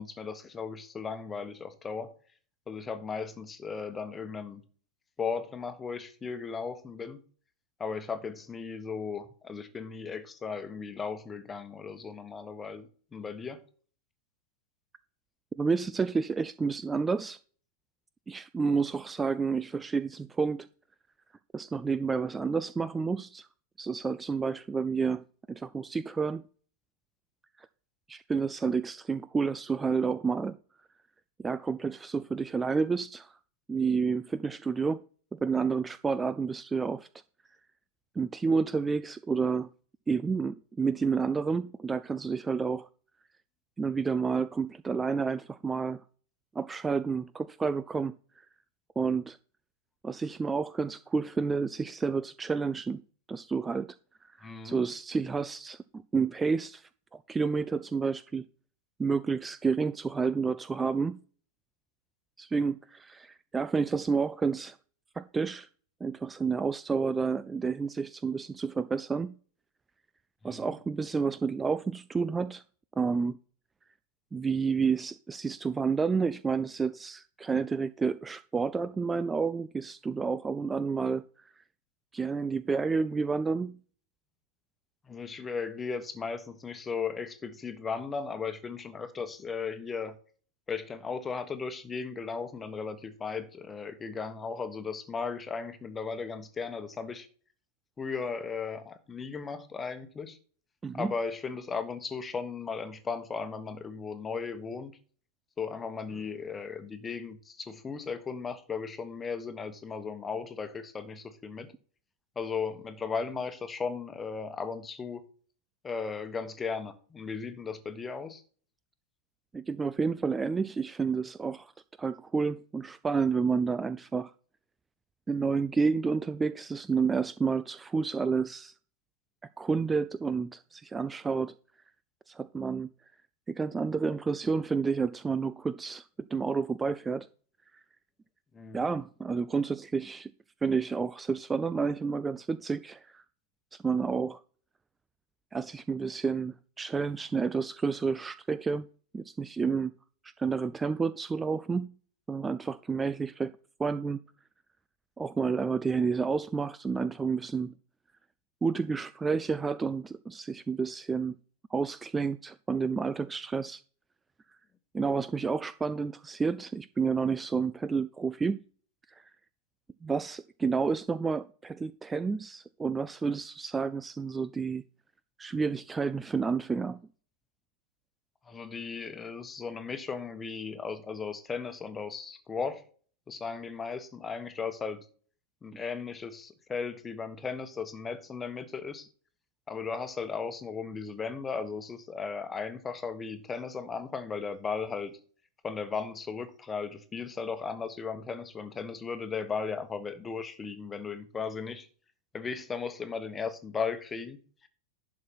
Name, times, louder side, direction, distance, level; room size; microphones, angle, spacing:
voice 1, 0.0-2.1 2.7-4.6 5.2-7.2 7.8-13.6 54.4-54.8 70.4-70.8 85.1-90.2 90.7-97.3 98.0-100.4 100.9-104.9 105.6-111.7 112.3-115.2 115.8-118.4 138.5-138.9 178.4-182.8 183.3-185.0 185.6-189.1 189.7-195.2 195.6-201.9 202.3-204.7, left 5 dB, 15° left, 1.3 m, -36 dB
voice 2, 15.6-17.4 18.3-20.7 21.5-23.5 23.8-26.4 27.6-27.7 28.1-30.6 31.4-33.4 33.7-35.0 35.3-37.1 38.2-39.7 40.1-42.9 43.8-46.0 46.6-48.5 49.0-49.4 50.0-53.0 53.3-54.0 54.2-58.4 59.0-61.2 62.4-64.8 65.2-65.7 66.0-69.3 70.4-72.6 73.0-73.4 74.3-81.5 82.1-83.8 100.8-101.1 119.5-121.7 122.0-124.3 125.3-128.7 129.6-131.5 132.3-132.9 133.5-137.3 137.7-137.8 138.7-140.3 140.6-143.2 143.7-144.4 145.5-148.9 149.1-149.9 150.2-151.9 152.3-153.5 153.8-154.2 155.2-157.7 158.6-161.4 161.7-163.8 164.9-168.6 169.1-169.3 170.0-174.8 175.4-177.0, right 5 dB, 15° right, 0.4 m, -30 dB
11.0 x 6.5 x 4.2 m
figure-of-eight pair, 90°, 0 cm